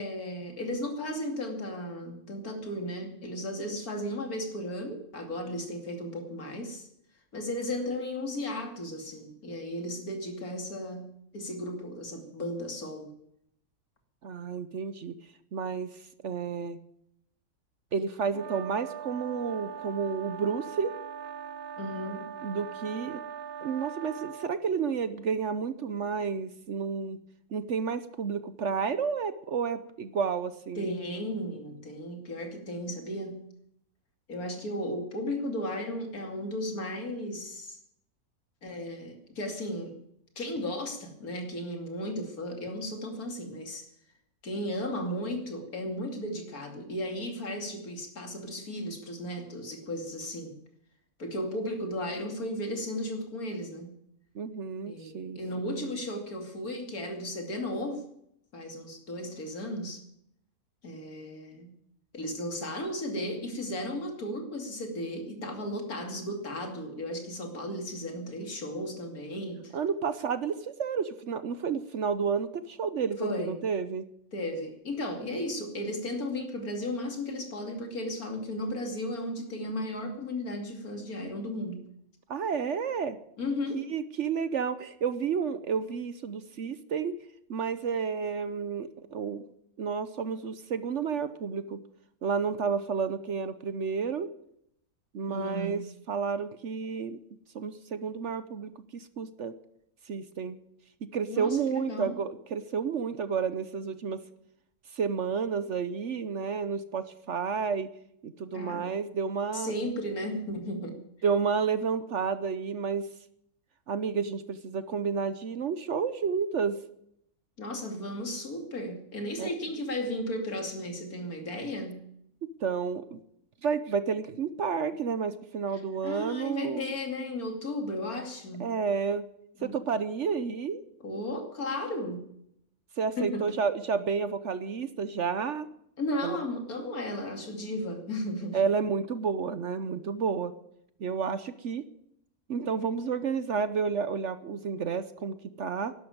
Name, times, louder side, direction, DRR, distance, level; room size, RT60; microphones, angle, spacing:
voice 1, 0.0-6.9 7.3-11.1 11.3-13.1 21.8-22.3 30.7-33.4 34.3-37.8 38.6-40.0 40.4-43.8 44.4-50.6 51.2-53.9 54.9-58.0 58.5-60.0 60.8-61.7 62.1-69.8 73.2-73.5 74.3-81.8 83.4-83.8 95.3-95.8 101.3-102.2 108.5-109.0 109.5-111.0 117.6-122.0 125.7-128.7 129.6-129.7 131.0-132.2 133.2-133.4 136.0-138.6, left 1 dB, 70° left, 3 dB, 3.1 m, -35 dB
voice 2, 14.2-15.2 15.5-15.9 16.2-16.8 17.9-20.9 22.4-23.2 23.6-27.2 27.5-30.9 54.3-55.4 69.7-74.0 82.3-83.2 83.7-87.1 87.5-89.4 89.8-91.8 92.2-94.3 95.1-95.8 96.1-97.2 97.5-99.5 100.1-100.6 101.1-104.2 104.9-107.9 108.2-109.7 111.2-113.1 113.9-116.8 119.4-119.5 122.6-123.2 123.6-126.9 128.6-129.2 129.6-130.8 133.0-135.7 136.2-136.4 138.5-140.5 141.0-141.8 142.5-145.9, right 6 dB, 55° right, 12 dB, 1.0 m, -31 dB
sound 1, 18.3-24.6, right 8 dB, 80° right, 1.3 m, -41 dB
12.0 x 11.5 x 9.3 m, 0.75 s
omnidirectional pair, 1.6 m